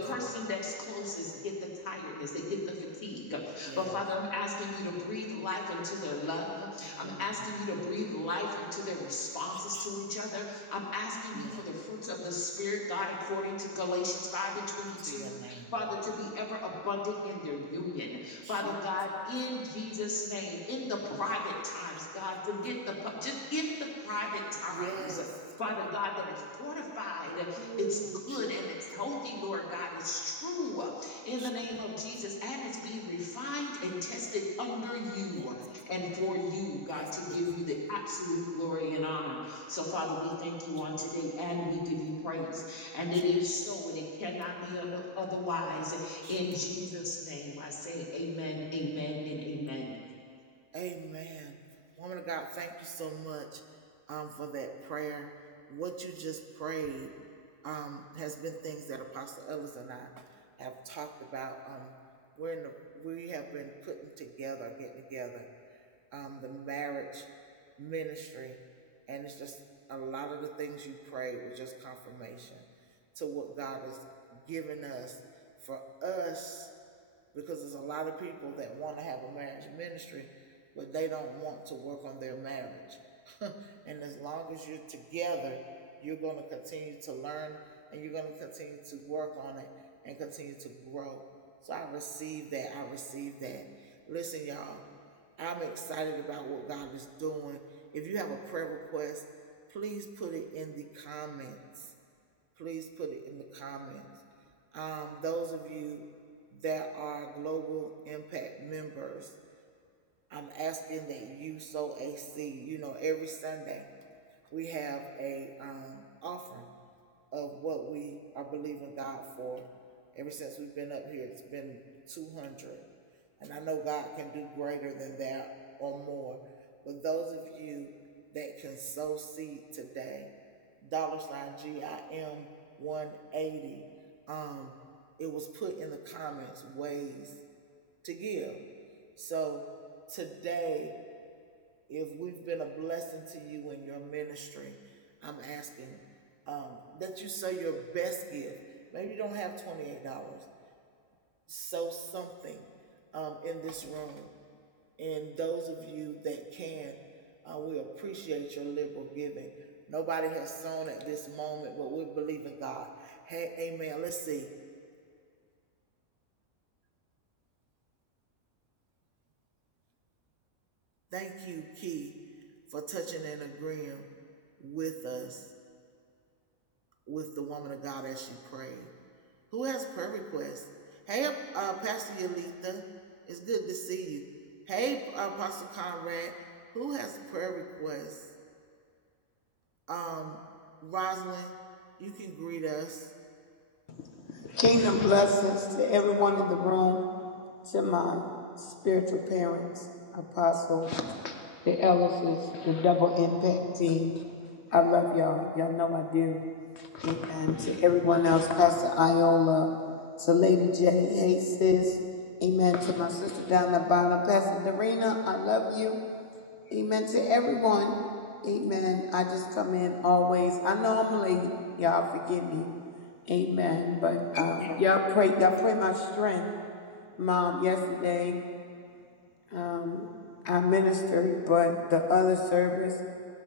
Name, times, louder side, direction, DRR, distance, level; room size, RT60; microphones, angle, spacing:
voice 1, 0.0-25.2 25.6-50.0, left 2 dB, 85° left, -1 dB, 2.4 m, -35 dB
voice 2, 3.7-4.0 6.9-7.2 9.7-9.9 11.3-11.7 15.1-15.7 18.4-18.7 24.7-25.3 27.6-28.5 31.4-31.5 35.3-35.4 36.9-37.0 37.3-37.4 46.2-46.5 50.7-51.6 52.0-53.6 54.1-55.3 55.7-57.1 57.6-60.2 60.6-61.9 62.4-65.5 66.1-67.3 67.8-68.6 69.1-69.6 69.9-72.6 73.2-74.0 74.3-75.2 75.6-76.7 77.3-80.3 80.7-83.0 83.3-85.6 86.0-87.6 87.9-89.7 90.0-91.2 91.6-93.6 94.1-94.8 95.4-97.6 97.9-99.2 99.7-101.6 102.6-104.1 104.7-106.0 106.5-109.3 110.3-113.8 114.5-116.7 117.3-119.6 120.2-121.8 122.1-122.8 123.4-125.5 125.8-126.4 126.8-127.9 128.3-130.3 130.8-132.5 132.8-133.8 134.3-134.7 135.2-137.3 138.0-138.6 139.2-139.6 140.1-140.9 141.9-144.8 145.2-146.0 146.5-148.5 148.9-150.4 151.5-152.6 153.1-154.3 155.0-157.0 157.4-159.5 159.9-164.5 171.1-172.1 172.7-174.0 174.6-175.5 177.1-178.9 179.5-180.6 181.1-182.8 183.3-184.2 184.7-186.3 186.7-188.2 189.9-190.4 190.8-191.5 192.0-193.1, right 5 dB, 65° right, 7 dB, 1.2 m, -38 dB
voice 3, 194.4-197.0 197.7-198.2 198.8-199.8 200.1-204.3 204.7-206.4 206.8-209.7 210.2-212.0 212.4-216.0 216.7-217.9 218.4-221.5 221.8-222.7 223.3-226.5 227.2-228.4 229.5-230.1 230.4-232.9, left 4 dB, 55° left, 5 dB, 1.3 m, -26 dB
18.0 x 8.4 x 6.0 m, 2.3 s
omnidirectional pair, 1.4 m